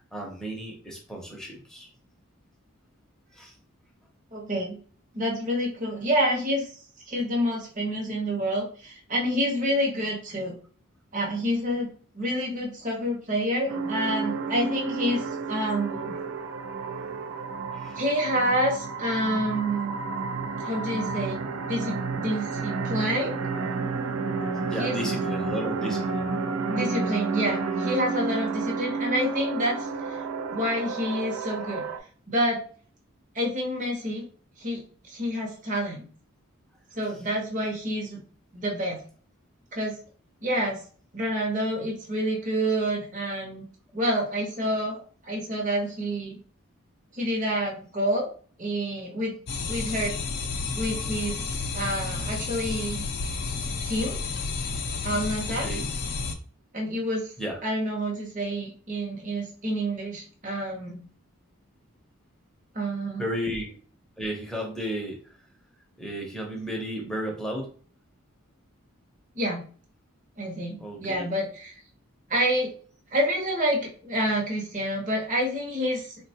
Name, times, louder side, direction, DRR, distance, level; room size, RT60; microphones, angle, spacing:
voice 1, 0.1-1.9 3.3-3.5 17.7-18.0 24.6-26.3 55.5-55.8 57.4-57.6 63.2-63.7 64.2-65.4 66.0-67.7 70.8-71.3, equal, ahead, 0 dB, 0.7 m, -34 dB
voice 2, 4.3-4.8 5.1-6.8 7.1-10.6 11.1-11.9 12.1-16.2 18.0-20.0 20.6-23.4 24.8-25.0 26.7-30.2 30.5-31.9 32.3-32.6 33.3-34.2 34.6-36.1 36.9-38.2 38.5-39.0 39.7-40.0 40.4-40.8 41.1-43.6 43.9-46.4 47.1-48.3 48.6-49.3 49.7-50.1 50.7-53.0 53.8-54.2 55.0-55.7 56.7-57.3 57.6-61.1 62.7-63.3 69.4-69.7 70.4-71.7 72.3-72.7 73.1-76.3, equal, 40° right, 0 dB, 0.8 m, -28 dB
sound 1, 13.7-32.0, right 4 dB, 75° right, 0.4 m, -31 dB
sound 2, 49.5-56.3, left 4 dB, 50° left, 0.4 m, -31 dB
3.6 x 2.2 x 2.8 m, 0.43 s
head